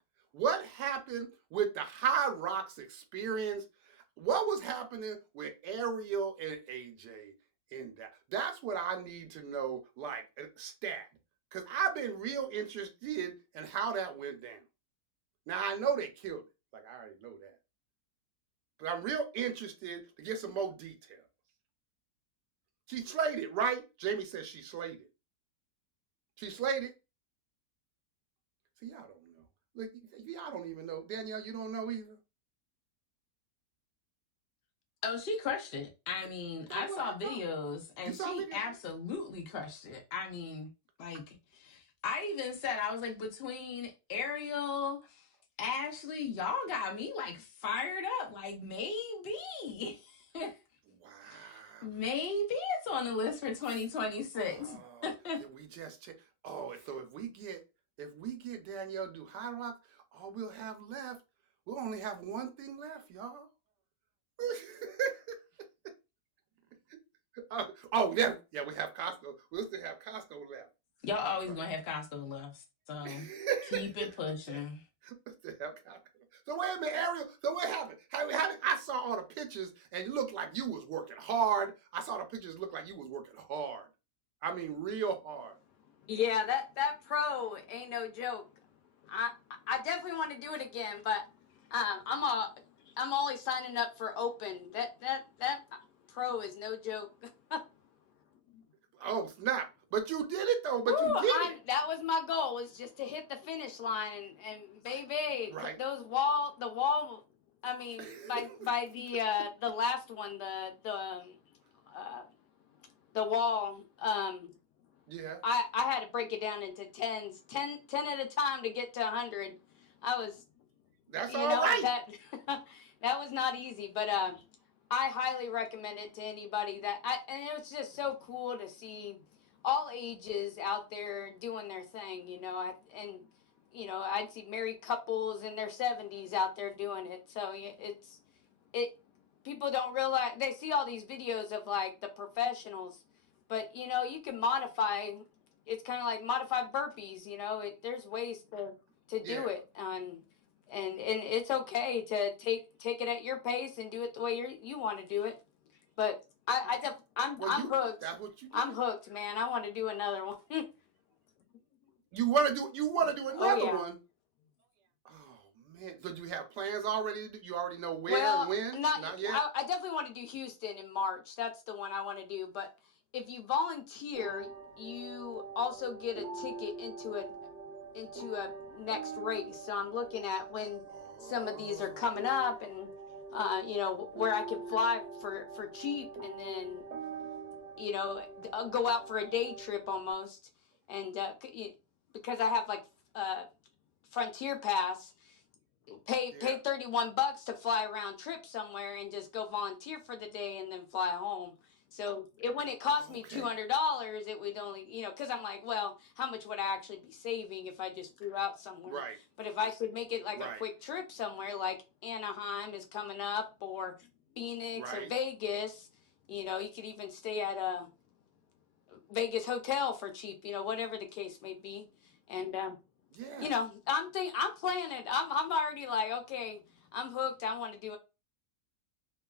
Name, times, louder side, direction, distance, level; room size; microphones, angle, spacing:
voice 1, 0.3-7.3 7.7-11.1 11.5-14.6 15.5-16.4 16.7-17.5 18.8-21.2 22.9-25.1 26.4-26.9 28.8-29.4 29.7-32.2 36.7-37.4 38.0-38.6 51.0-51.9 54.6-55.1 55.4-56.1 56.4-57.6 58.0-59.8 60.1-61.2 61.7-63.5 64.4-65.4 67.4-70.7 73.0-74.1 74.5-74.6 75.0-76.0 76.5-83.9 84.4-85.6 99.0-101.5 105.5-105.8 108.0-108.6 115.1-115.4 121.1-121.9 149.2-149.5 157.4-157.7 158.0-158.8 162.1-164.0 165.1-169.4 180.9-182.0 196.3-196.6 203.3-203.5 208.9-209.2 210.4-210.6 214.8-215.1 223.1-223.5, right 7 dB, 85° right, 1.2 m, -35 dB
voice 2, 35.0-40.7 41.0-45.0 45.6-50.6 51.3-55.4 71.0-73.3 73.7-74.8, left 5 dB, 65° left, 0.6 m, -36 dB
voice 3, 86.1-88.4 89.1-89.3 89.7-91.2 91.7-92.5 93.0-95.6 96.1-97.6 100.9-107.2 107.6-111.4 111.9-112.3 113.1-114.5 115.4-119.6 120.0-120.4 121.3-122.0 122.5-124.4 124.9-129.2 129.6-133.2 133.7-137.9 138.7-138.9 139.4-143.0 143.5-145.2 145.7-148.8 149.1-150.2 150.7-155.3 156.0-156.2 156.5-157.9 158.5-160.6 163.4-163.8 168.1-168.5 168.7-172.7 173.1-174.5 174.8-177.3 177.9-180.8 181.2-182.9 183.3-186.8 187.8-190.4 190.9-191.7 192.2-192.8 193.1-193.5 194.1-195.1 195.9-201.5 201.9-209.0 209.4-211.8 212.0-213.9 214.4-215.9 216.3-217.9 218.9-221.9 222.3-222.8 223.4-226.6 226.9-228.0, left 7 dB, 85° left, 1.2 m, -34 dB
sound 1, 174.1-190.1, right 4 dB, 60° right, 0.9 m, -44 dB
2.9 x 2.4 x 2.2 m
omnidirectional pair, 1.8 m